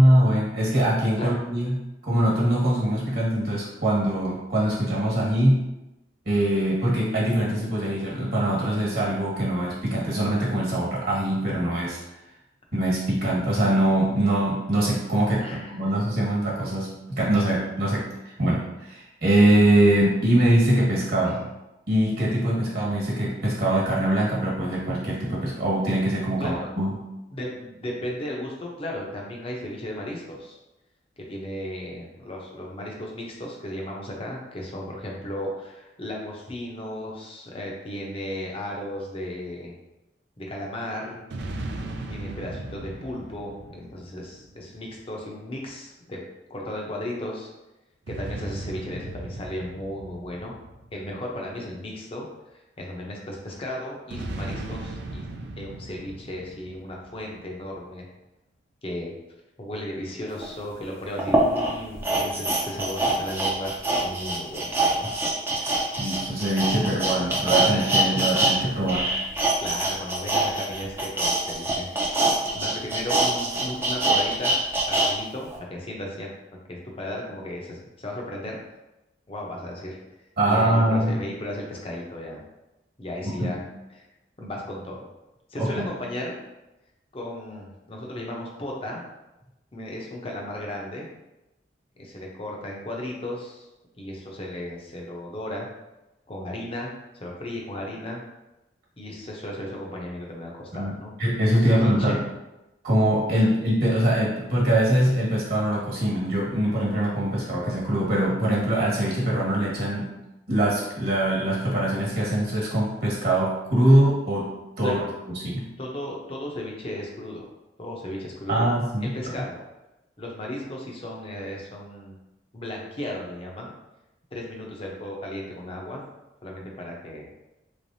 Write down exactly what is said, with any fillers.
Ah, bueno, es que aquí en Colombia, como nosotros no consumimos picante, entonces cuando, cuando escuchamos ají, eh, porque hay diferentes tipos de ají, ¿cierto? Para nosotros es algo que no es picante, solamente con el sabor a ají, pero no es, no es picante, o sea, no, no, no sé, como que no asociamos a cosas picantes, no sé, no sé, bueno. Eh, y me dice que pescado. ¿Y qué tipo de pescado? Me dice que pescado de carne blanca, pero puede ser cualquier tipo de pescado, o tiene que ser como camarón. De- depende del gusto, claro. También hay ceviche de mariscos, que tiene los, los mariscos mixtos que llamamos acá, que son, por ejemplo, langostinos, eh, tiene aros de, de calamar, tiene pedacitos de pulpo, entonces es, es mixto, así un mix de, cortado en cuadritos, que también se hace ceviche de eso, también sale muy, muy bueno. El mejor para mí es el mixto, en donde mezclas pescado y sus mariscos y en un ceviche así, una fuente enorme que huele delicioso, que lo pruebas y mm, sientes ese saborcito en la lengua, muy bueno. Listo, ceviche peruano, lo voy a tener que, lo voy a tener que probar. Claro, cuando vengas acá tienes que probar ceviche. Date primero un- un- una probadita rapidito para que sientas ya, que tu paladar como que se, se va a sorprender. Wow, vas a decir. Y ahí pruebas el, Ah, ahí pruebas el pescadito ya. Y ahí sí ok. ya vas con todo. Se suele Ok. acompañar con, nosotros le llamamos pota, me- es un calamar grande, eh, se le corta en cuadritos y eso se le, se lo dora con harina, se lo fríe con harina y se suele hacer su acompañamiento también al costado, ¿no? E- Eso te iba a preguntar, Ceviche. como el, el, pe- o sea, el- porque a veces el pescado no lo cocinan. Yo, mm, por ejemplo, no como pescado que sea crudo, pero, por ejemplo, al ceviche peruano le echan las, la- las preparaciones que hacen es con pescado crudo o todo Claro, se cocina. todo, todo ceviche es crudo, todo ceviche es crudo. Ah, El sí. Ok. pescado, los mariscos sí son, eh, son blanqueados, le llaman. Tres minutos al fuego caliente con agua, solamente para que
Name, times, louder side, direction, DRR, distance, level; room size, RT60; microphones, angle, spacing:
voice 1, 0.0-5.7 6.2-12.0 12.7-21.4 21.9-26.9 65.6-69.1 80.4-81.1 83.2-83.6 85.5-85.8 100.7-100.9 101.2-102.2 102.8-110.1 110.5-115.0 115.3-115.6 118.5-119.1, right 1 dB, 55° right, -4 dB, 1.3 m, -23 dB
voice 2, 15.4-15.8 21.2-21.5 26.4-26.7 27.3-30.6 31.2-39.7 40.4-41.2 42.1-46.2 46.5-47.5 48.1-50.6 50.9-52.3 52.5-55.3 55.6-58.0 58.8-59.2 59.6-63.7 64.0-65.1 69.6-71.9 72.5-74.6 74.9-76.3 76.7-78.6 79.3-80.0 80.5-82.4 83.0-83.6 83.9-84.0 84.4-85.1 85.5-86.4 87.1-89.1 89.7-91.1 92.0-93.7 94.0-95.7 96.3-98.2 99.0-101.2 101.7-102.3 114.8-115.1 115.8-117.5 117.8-118.7 119.0-119.6 120.2-122.1 122.5-123.7 124.3-126.0 126.4-127.3, left 1 dB, 30° left, -1 dB, 0.7 m, -35 dB
sound 1, 41.3-44.9 48.1-51.7 54.1-57.5, right 2 dB, 70° right, 0.4 m, -37 dB
sound 2, 60.4-60.5 61.2-68.6 68.8-75.1 75.5-75.6, right 2 dB, 15° right, 0.5 m, -24 dB
3.7 x 3.3 x 2.7 m, 0.95 s
head